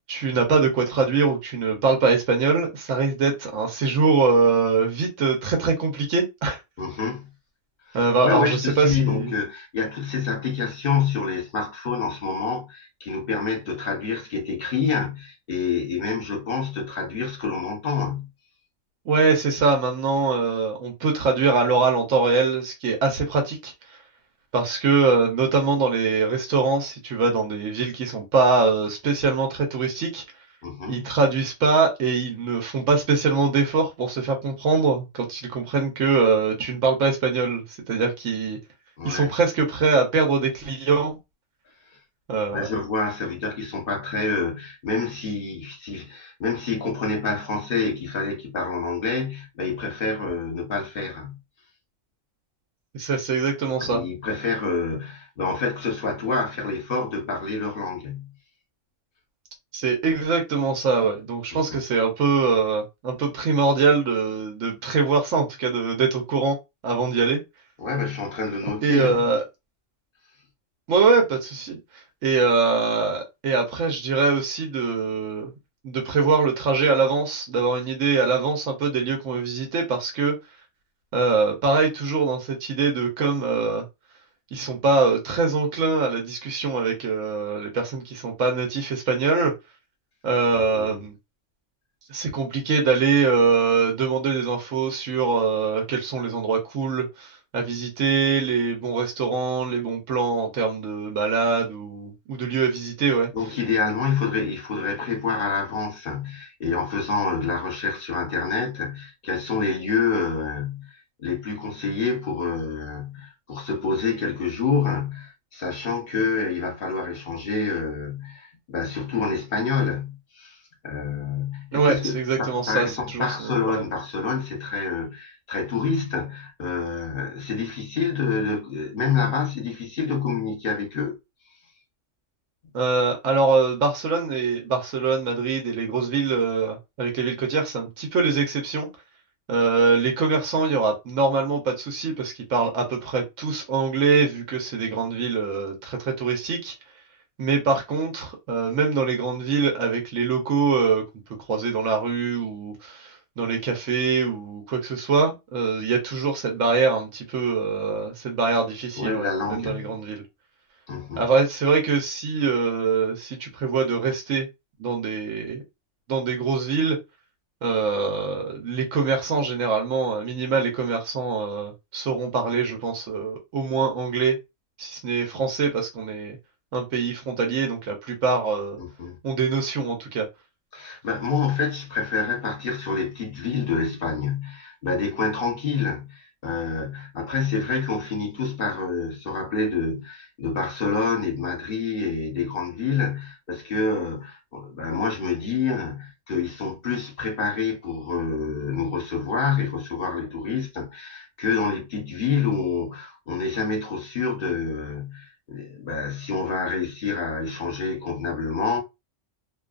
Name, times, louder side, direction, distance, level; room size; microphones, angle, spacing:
voice 1, 0.1-6.6 7.9-9.3 19.1-24.0 24.5-30.2 30.9-38.6 39.0-41.2 42.3-42.7 52.9-54.0 59.7-66.6 66.8-67.4 68.8-69.4 70.9-75.5 75.8-80.3 81.1-83.8 84.5-89.5 90.2-91.1 92.1-103.3 121.7-123.9 132.7-138.9 139.5-146.7 147.4-151.0 151.5-160.2 161.2-164.5 164.8-165.6 166.1-167.0 167.6-174.4 174.8-176.4 176.7-178.8 179.2-180.3, right 4 dB, 85° right, 1.1 m, -23 dB
voice 2, 6.8-7.3 7.9-18.3 30.6-31.1 39.0-39.3 42.5-51.4 53.8-58.3 61.5-61.8 67.8-69.2 90.5-91.0 103.3-110.9 111.2-120.6 120.8-131.1 159.0-159.9 160.9-161.2 178.8-179.2 180.7-208.8, left 5 dB, 50° left, 1.0 m, -27 dB
2.7 x 2.3 x 2.4 m
omnidirectional pair, 1.3 m